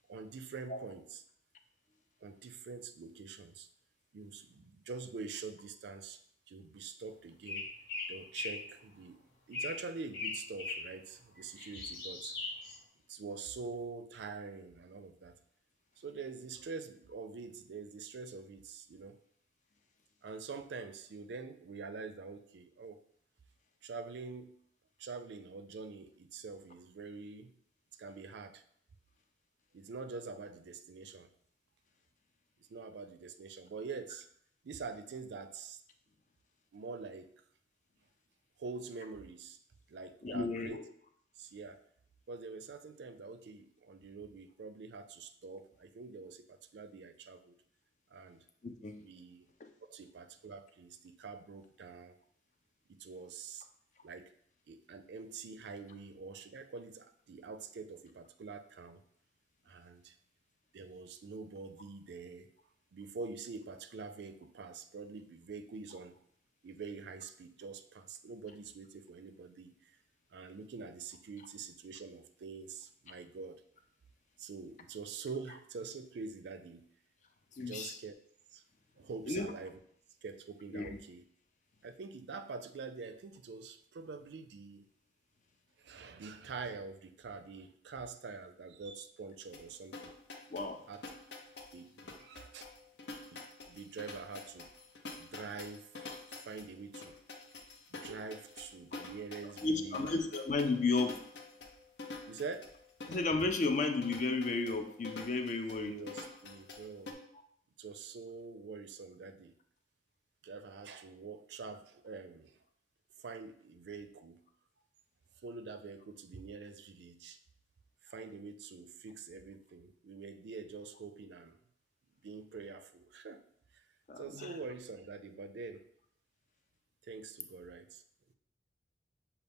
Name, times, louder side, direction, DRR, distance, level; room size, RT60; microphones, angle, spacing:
voice 1, 0.1-1.2 2.2-3.7 4.1-6.2 6.5-7.7 8.1-9.2 9.5-12.4 13.1-15.4 16.0-19.2 20.2-23.0 23.8-24.6 25.0-27.5 27.9-28.6 29.7-31.3 32.7-34.3 34.6-35.8 36.7-37.4 38.6-39.6 39.9-40.8 41.4-41.8 42.3-47.6 48.1-48.4 49.0-49.5 49.9-52.2 52.9-53.7 54.0-54.3 54.7-59.0 59.6-60.1 60.7-62.5 62.9-66.2 66.6-70.0 70.3-73.6 74.4-76.9 77.6-78.2 78.5-78.6 79.0-79.8 80.2-81.2 81.8-84.9 85.8-90.1 90.9-91.0 91.4-92.6 93.3-94.7 95.2-95.9 96.5-97.2 97.9-100.1 102.3-102.7 105.8-107.2 107.8-109.5 110.4-112.6 113.2-114.4 115.4-117.4 118.0-121.6 122.2-123.4 123.7-123.8 124.2-125.9 127.0-128.0, right 4 dB, 80° right, 9 dB, 0.4 m, -46 dB
sound 1, 7.5-8.7 9.5-9.8 10.1-10.9 11.4-12.8, left 3 dB, 60° left, 1.1 m, -39 dB
voice 2, 40.2-40.8 48.6-49.0 49.6-49.7 77.5-78.0 79.3-79.5 80.7-81.0 90.5-90.8 99.6-101.2 103.1-105.9 124.1-124.5, left 3 dB, 45° left, 6 dB, 0.4 m, -33 dB
sound 2, 89.5-107.1, left 3 dB, 85° left, 0.7 m, -48 dB
6.7 x 2.3 x 3.5 m, 0.66 s
head